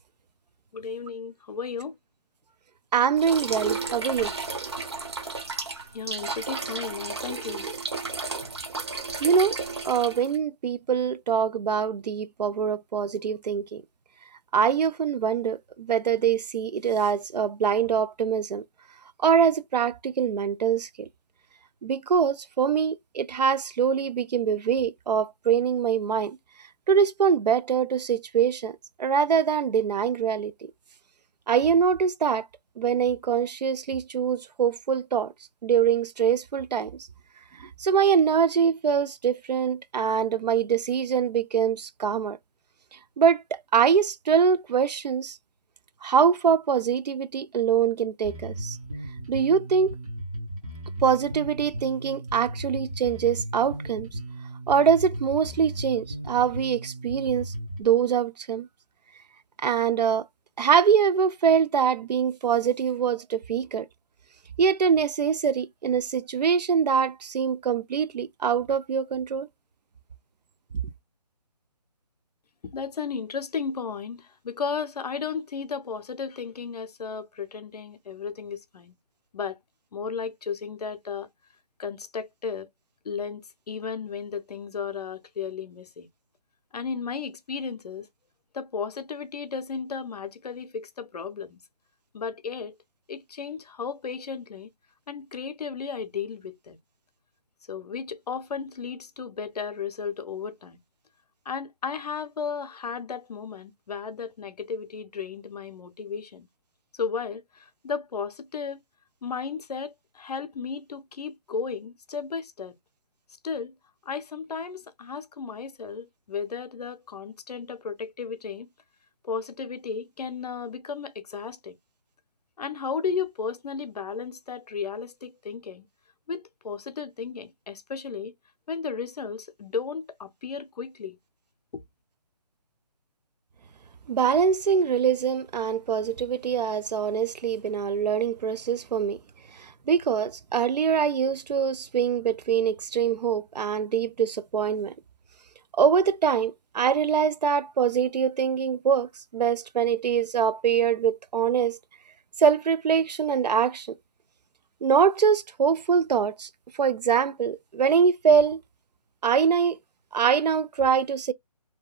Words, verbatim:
Good evening. How are you? I'm doing well. How are you? Yeah, I'm pretty fine. uh, Thank you. You know, uh, when people talk about the power of positive thinking, I often wonder whether they see it as a blind optimism or as a practical mental skill. Because for me, it has slowly become a way of training my mind to respond better to situations rather than denying reality. I have noticed that when I consciously choose hopeful thoughts during stressful times, so my energy feels different and my decision becomes calmer. But I still questions how far positivity alone can take us. Do you think positivity thinking actually changes outcomes, or does it mostly change how we experience those outcomes? And uh, have you ever felt that being positive was difficult, yet necessary in a situation that seemed completely out of your control? That's an interesting point because I don't see the positive thinking as uh, pretending everything is fine, but more like choosing that uh, constructive lens even when the things are uh, clearly messy. And in my experiences, the positivity doesn't uh, magically fix the problems, but yet it changes how patiently and creatively I deal with them. So, which often leads to better result over time. And I have uh, had that moment where that negativity drained my motivation. So while the positive mindset helped me to keep going step by step, still I sometimes ask myself whether the constant protectivity positivity can uh, become exhausting. And how do you personally balance that realistic thinking with positive thinking, especially when the results don't appear quickly? Balancing realism and positivity has honestly been a learning process for me. Because earlier I used to swing between extreme hope and deep disappointment. Over the time, I realized that positive thinking works best when it is uh, paired with honest self reflection and action, not just hopeful thoughts. For example, when I fail, I, ni- I now try to say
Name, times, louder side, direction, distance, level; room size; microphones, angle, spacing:
voice 1, 0.7-2.0 5.9-7.7 72.6-79.0 79.3-79.6 79.9-81.3 81.8-82.7 83.0-86.1 86.7-88.1 88.5-91.6 92.1-92.8 93.1-94.7 95.1-96.8 97.7-100.8 101.5-106.5 106.9-108.8 109.2-112.8 113.4-113.8 114.1-118.7 119.3-121.8 122.6-125.9 126.3-128.3 128.7-131.2, left 5 dB, 75° left, 0.6 m, -34 dB
voice 2, 2.9-4.3 9.2-9.6 9.9-13.8 14.5-18.6 19.2-21.1 21.8-26.4 26.9-28.7 29.0-30.5 31.5-32.4 32.8-35.3 35.6-36.9 37.6-42.4 43.2-43.4 43.7-45.4 46.0-48.8 49.3-49.9 51.0-54.1 54.7-57.5 57.8-58.7 59.6-60.2 60.6-63.9 64.6-69.5 134.1-139.2 139.6-144.9 145.7-149.1 149.3-151.8 152.4-153.9 154.8-156.5 156.8-158.6 159.2-159.8 160.1-161.3, right 7 dB, 85° right, 0.5 m, -23 dB
sound 1, 3.2-10.4, right 3 dB, 40° right, 0.6 m, -33 dB
Bass guitar, 48.2-57.8, right 1 dB, 60° right, 1.4 m, -36 dB
2.7 x 2.2 x 2.3 m
hypercardioid pair, 180°, 21 cm